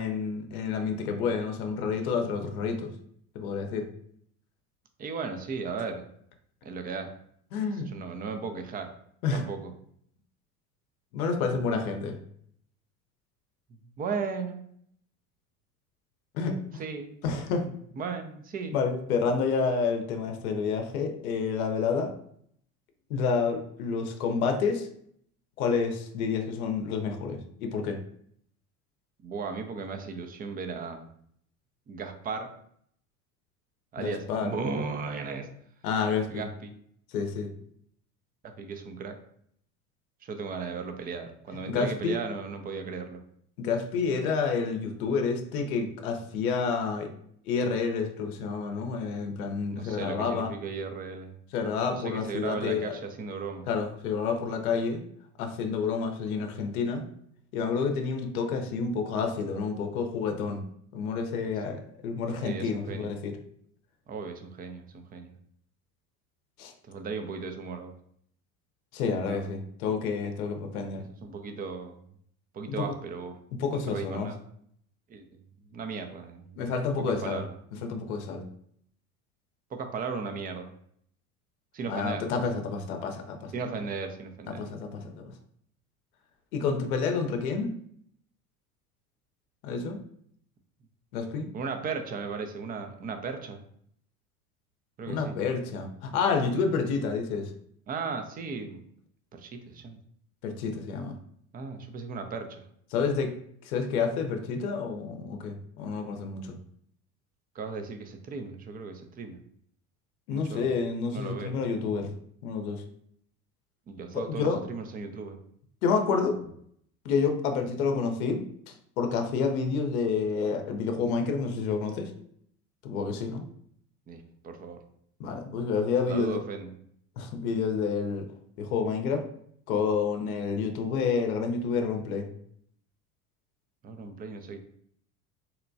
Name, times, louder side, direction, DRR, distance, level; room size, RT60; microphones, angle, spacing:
voice 1, 0.0-2.9 3.3-3.9 7.5-7.9 9.2-9.4 11.1-12.2 16.3-16.8 17.2-17.6 18.7-22.1 23.1-24.9 25.6-28.0 34.0-34.5 35.8-36.4 37.1-37.5 41.7-42.2 43.6-47.1 47.5-50.5 51.5-52.9 53.7-55.0 55.4-57.0 57.5-60.6 60.9-63.4 66.6-66.7 68.9-71.0 72.7-72.9 73.6-74.3 76.6-77.4 77.8-78.5 81.9-83.5 84.6-85.3 86.5-87.7 89.6-90.0 91.1-91.5 95.1-97.5 100.4-101.1 102.9-103.3 103.6-106.5 110.3-112.1 112.4-112.8 114.1-114.6 115.8-116.4 117.0-122.1 122.8-123.4 125.2-126.4 127.2-128.3 128.6-129.2 129.7-132.3, left 5 dB, 75° left, 5 dB, 0.7 m, -29 dB
voice 2, 5.0-6.0 6.6-7.1 7.9-8.9 9.3-9.7 14.0-14.6 16.7-17.4 18.0-18.8 29.2-31.1 31.9-32.5 33.9-35.5 36.3-36.7 38.4-39.2 40.2-43.2 49.7-51.3 51.9-53.7 61.4-61.5 62.4-63.1 64.1-65.3 66.8-67.9 69.3-69.5 71.2-72.0 72.5-73.4 73.7-74.4 75.1-76.7 77.1-77.5 79.7-80.7 81.7-82.4 83.5-84.6 91.5-93.7 95.0-95.4 97.9-98.8 99.3-100.0 101.5-102.6 107.5-109.4 110.3-110.7 111.1-111.5 113.9-115.4 124.1-124.8 126.1-126.7 133.8-134.6, right 5 dB, 20° right, 6 dB, 0.4 m, -36 dB
4.2 x 2.2 x 2.6 m, 0.66 s
hypercardioid pair, 80°, 44 cm